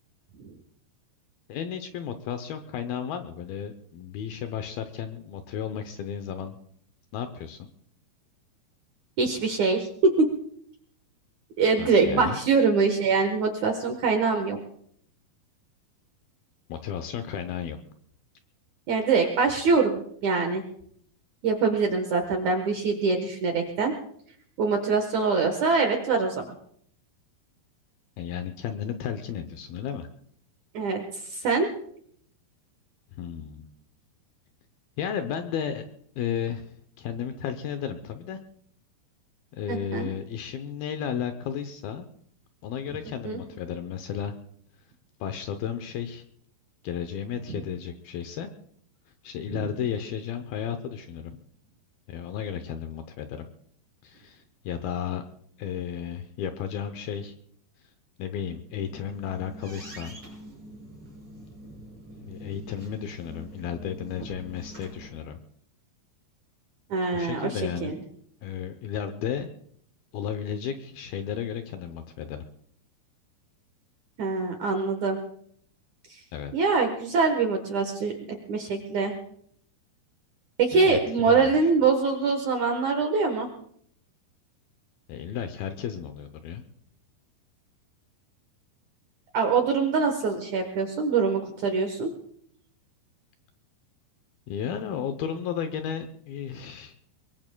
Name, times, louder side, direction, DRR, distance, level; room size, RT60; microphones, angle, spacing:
voice 1, 1.5-6.6 7.1-7.7 11.8-12.4 16.7-17.8 28.2-30.1 33.2-33.7 35.0-35.9 36.2-38.4 39.5-42.1 42.6-44.3 45.2-46.2 46.8-48.5 49.2-51.4 52.1-53.5 54.0-55.2 55.6-57.3 58.2-60.2 62.1-65.4 67.1-67.9 68.4-69.5 70.1-72.4 76.3-76.5 80.7-81.7 85.1-86.6 94.5-96.9, left 8 dB, 75° left, 8 dB, 2.3 m, -33 dB
voice 2, 9.2-10.3 11.6-14.6 18.9-20.6 21.4-23.9 24.6-26.6 30.7-31.7 39.7-40.1 43.2-43.4 49.5-49.6 66.9-68.0 74.2-75.2 76.1-76.2 76.5-79.1 80.6-83.5 89.3-92.1, right 4 dB, 65° right, 4 dB, 2.0 m, -24 dB
sound 1, 58.6-65.1, right 1 dB, 25° right, 6.3 m, -45 dB
23.5 x 22.5 x 2.2 m, 0.65 s
omnidirectional pair, 4.9 m